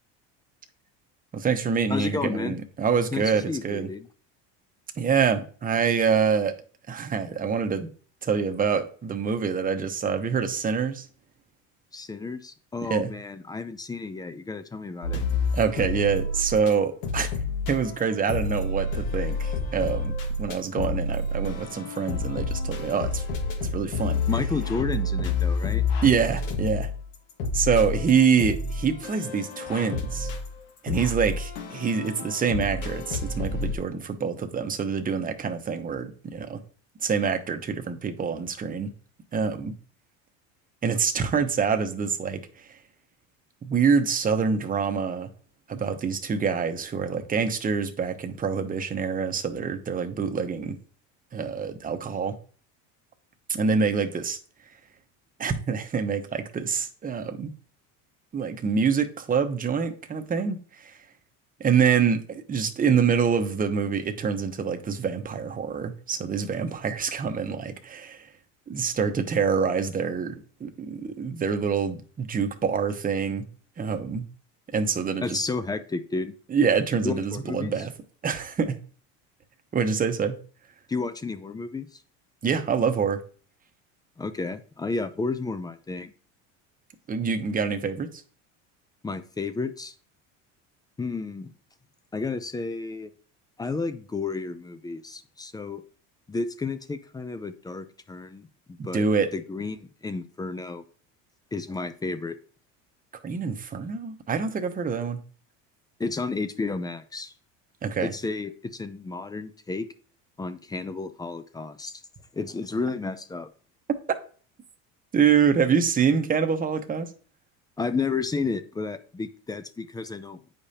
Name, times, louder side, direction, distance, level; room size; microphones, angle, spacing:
voice 1, 1.3-3.9 5.0-6.5 6.9-7.9 8.2-11.1 12.9-13.1 15.5-17.3 17.7-20.1 20.4-23.2 23.7-24.2 26.0-26.9 27.5-30.3 30.8-36.6 37.0-38.9 39.3-39.7 40.8-42.4 43.6-45.3 45.7-50.8 51.3-52.3 53.5-54.4 55.4-57.5 58.3-61.0 61.6-68.3 68.7-73.5 73.8-74.2 74.7-75.4 76.5-77.9 78.2-78.8 79.7-80.4 82.4-83.2 87.1-88.1 98.8-99.3 103.2-105.2 107.8-108.1 115.1-117.1, right 6 dB, 25° right, 0.9 m, -26 dB
voice 2, 1.9-2.6 3.1-4.1 11.9-15.2 24.3-25.8 75.2-76.3 77.0-77.7 80.9-81.9 84.2-86.1 89.0-89.9 91.0-91.5 92.1-93.1 93.6-95.8 96.3-99.1 99.3-100.8 101.5-102.4 106.0-107.3 108.0-109.9 110.4-112.0 112.3-113.5 117.8-120.4, left 4 dB, 10° left, 0.4 m, -32 dB
sound 1, 15.0-16.7 17.0-33.7, left 3 dB, 80° left, 1.6 m, -29 dB
8.7 x 5.1 x 2.8 m
supercardioid pair, 110°, 37 cm